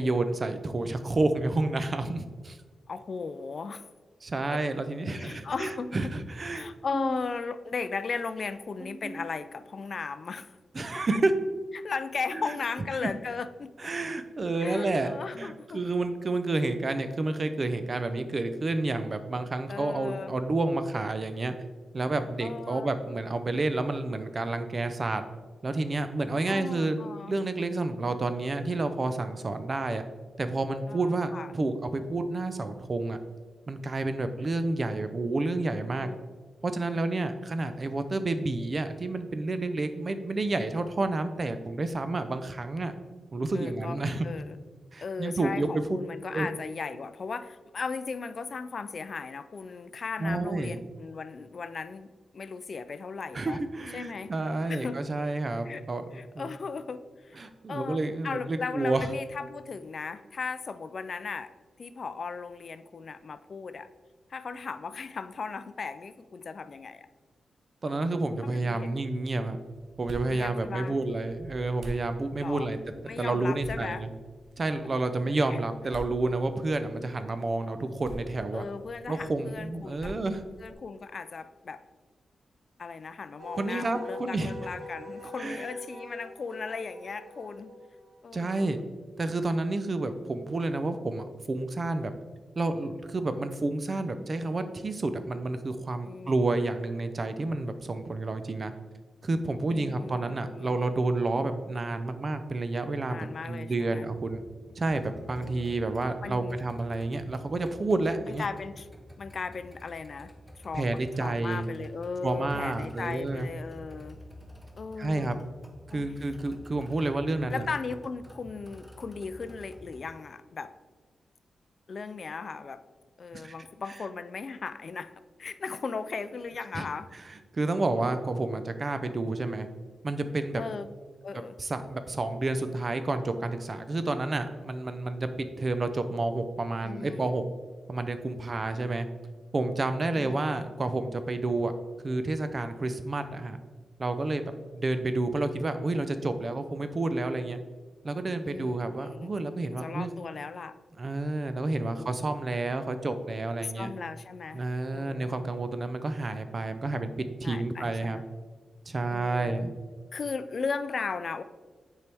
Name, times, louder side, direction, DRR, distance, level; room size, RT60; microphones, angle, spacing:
voice 1, 0.0-2.6 4.2-6.7 6.9-7.2 8.8-9.3 10.7-11.3 12.3-12.5 13.8-21.5 21.9-25.2 25.6-27.0 27.3-30.0 30.4-33.2 33.7-36.1 36.6-42.9 43.3-44.3 44.9-45.9 46.3-46.5 50.2-50.8 53.3-56.5 57.4-59.1 67.8-69.6 70.0-72.8 73.2-74.1 74.6-78.6 79.1-80.4 83.6-84.5 85.4-85.7 88.3-88.8 89.2-92.1 92.6-98.7 99.2-104.4 104.8-108.4 110.7-111.7 112.2-113.5 115.0-115.4 115.9-117.6 123.3-123.5 126.7-126.9 127.3-129.7 130.0-130.6 131.6-137.4 137.9-139.1 139.5-141.7 142.0-143.6 144.0-144.4 144.7-147.6 148.0-150.1 151.0-153.9 154.5-157.1 157.4-158.2 158.9-159.7, right 2 dB, 40° right, 9 dB, 0.5 m, -30 dB
voice 2, 2.9-3.9 4.5-4.6 5.1-5.9 6.5-10.6 11.7-13.7 14.6-15.8 19.7-20.4 22.4-22.9 26.5-27.3 30.9-31.5 36.0-36.2 36.7-37.0 43.5-44.0 44.2-44.6 45.0-53.6 53.9-54.3 54.7-55.0 55.6-55.8 56.1-58.0 58.2-61.5 61.8-63.9 64.3-67.1 68.4-68.9 70.3-71.0 72.4-72.7 73.1-74.0 75.5-75.6 78.5-80.1 80.6-81.8 82.8-87.7 88.2-88.8 96.0-96.6 99.7-100.8 103.1-104.1 105.4-105.8 106.2-106.6 108.3-108.9 109.2-114.2 114.8-115.4 115.9-116.1 117.5-120.7 121.9-122.8 123.2-125.1 125.4-127.1 130.6-130.9 131.2-131.6 136.8-137.3 140.1-140.7 148.5-149.3 149.8-150.7 151.9-152.3 153.6-154.6 154.9-155.5 157.4-158.2 159.1-159.6 160.1-161.4, left 5 dB, 55° left, 12 dB, 0.3 m, -37 dB
sound 1, 69.6-80.7, right 1 dB, 85° right, 0.9 m, -48 dB
Wind instrument woodwind instrument, 83.4-88.2, left 2 dB, 60° right, 1.8 m, -42 dB
sound 2, 104.0-120.1, left 1 dB, ahead, 0.7 m, -49 dB
6.8 x 4.6 x 3.4 m, 1.4 s
cardioid pair, 85°, 0 cm